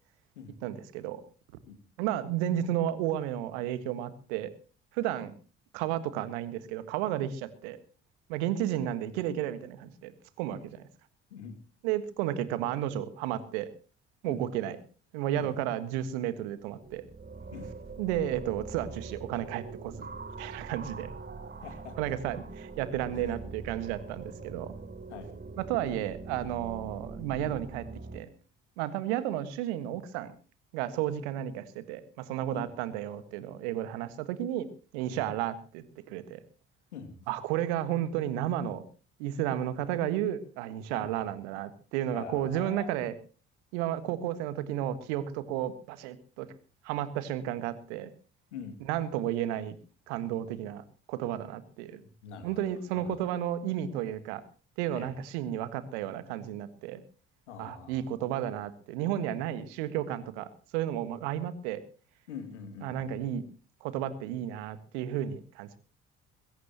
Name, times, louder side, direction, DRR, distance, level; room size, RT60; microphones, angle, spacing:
voice 1, 0.6-1.2 2.0-4.5 4.9-5.3 5.7-7.8 8.3-10.1 10.4-10.8 11.8-13.7 14.2-14.8 15.1-17.1 18.0-20.1 20.4-21.1 22.0-24.7 25.6-27.9 28.1-28.3 28.8-30.3 30.7-34.7 34.9-36.4 37.3-38.8 39.2-43.1 43.7-46.5 46.9-48.1 48.9-49.8 50.1-52.0 52.4-54.4 54.8-57.0 57.6-61.8 62.8-63.4 63.8-65.8, right 11 dB, 75° right, 13 dB, 1.6 m, -32 dB
sound 1, 16.6-28.2, right 3 dB, 30° right, 3.0 m, -43 dB
voice 2, 21.6-22.1 23.1-23.5 25.1-25.3 32.5-32.7 35.1-35.2 36.9-37.3 40.9-41.3 42.1-43.0 48.5-48.8 52.2-53.3 54.9-55.2 57.5-58.1 62.3-63.2, left 6 dB, 85° left, 9 dB, 2.4 m, -45 dB
21.5 x 16.5 x 2.9 m, 0.36 s
figure-of-eight pair, 50°, 34 cm